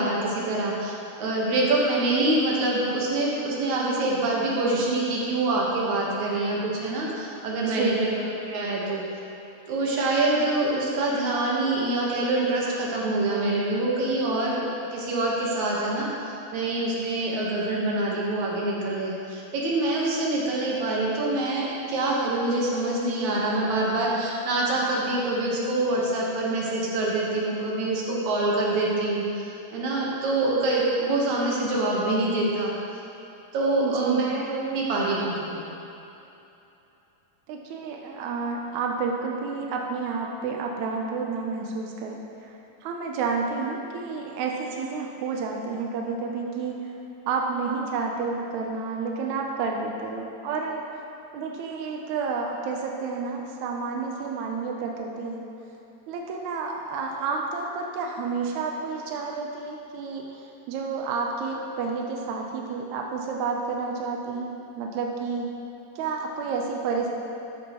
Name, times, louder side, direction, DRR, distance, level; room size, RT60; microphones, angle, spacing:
voice 1, 0.0-8.1 8.4-9.0 9.7-14.6 14.9-16.1 16.5-29.5 29.7-32.7 33.5-35.6, right 2 dB, 60° right, -4 dB, 2.4 m, -25 dB
voice 2, 7.5-8.1 33.8-34.3 37.5-42.6 42.8-46.8 47.2-50.8 51.3-55.5 56.1-64.5 64.8-65.5 65.9-67.1, right 4 dB, 85° right, 0 dB, 1.6 m, -30 dB
12.5 x 7.6 x 3.1 m, 2.9 s
omnidirectional pair, 4.3 m